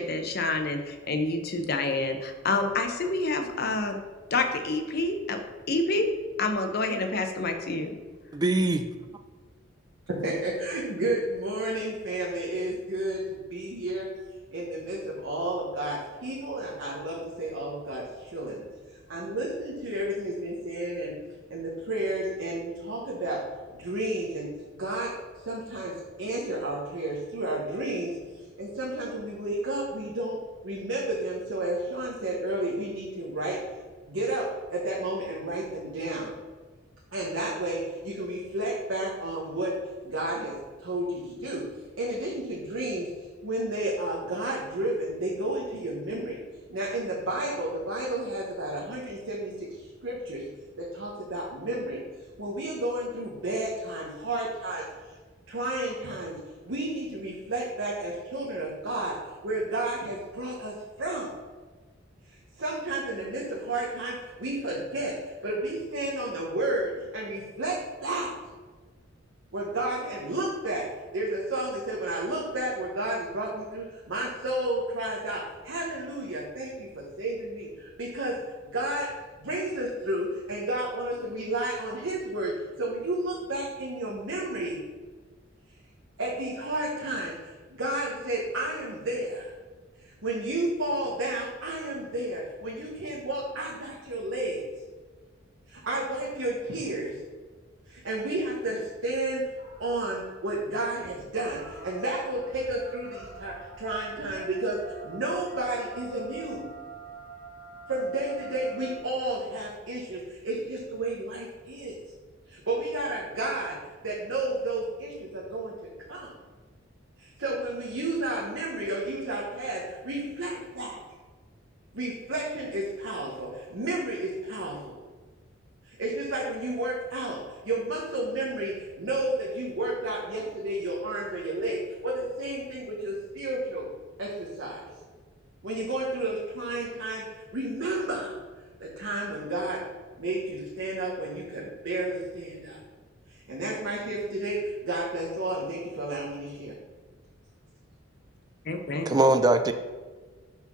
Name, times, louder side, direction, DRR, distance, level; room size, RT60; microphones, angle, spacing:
voice 1, 0.0-3.9 4.3-5.4 5.7-6.1 6.4-7.9 148.7-149.2, left 2 dB, 55° left, 6 dB, 0.8 m, -28 dB
voice 2, 8.3-8.9 149.1-149.7, right 2 dB, 20° right, 9 dB, 0.4 m, -22 dB
voice 3, 10.1-14.1 14.5-18.6 18.9-21.1 21.5-23.4 23.8-24.5 24.7-28.2 28.6-30.4 30.6-33.6 34.1-36.3 37.1-39.7 40.0-40.6 40.8-41.6 42.0-43.1 43.4-46.4 46.7-50.4 50.8-52.0 52.4-55.1 55.5-56.4 56.6-61.3 62.6-68.3 69.5-70.9 71.1-78.4 78.7-79.1 79.4-84.8 86.2-89.5 90.0-94.6 95.7-97.2 97.9-99.4 99.8-106.7 107.9-112.0 112.5-113.8 114.0-116.3 117.2-121.0 121.9-124.9 125.9-133.9 134.2-134.8 135.6-138.3 138.8-139.8 140.2-142.8 143.3-146.7, right 1 dB, 75° right, -4 dB, 1.2 m, -32 dB
sound 1, 99.6-100.1 100.5-100.7 101.0-109.0, right 4 dB, 50° right, 2.0 m, -45 dB
5.8 x 4.3 x 6.0 m, 1.4 s
head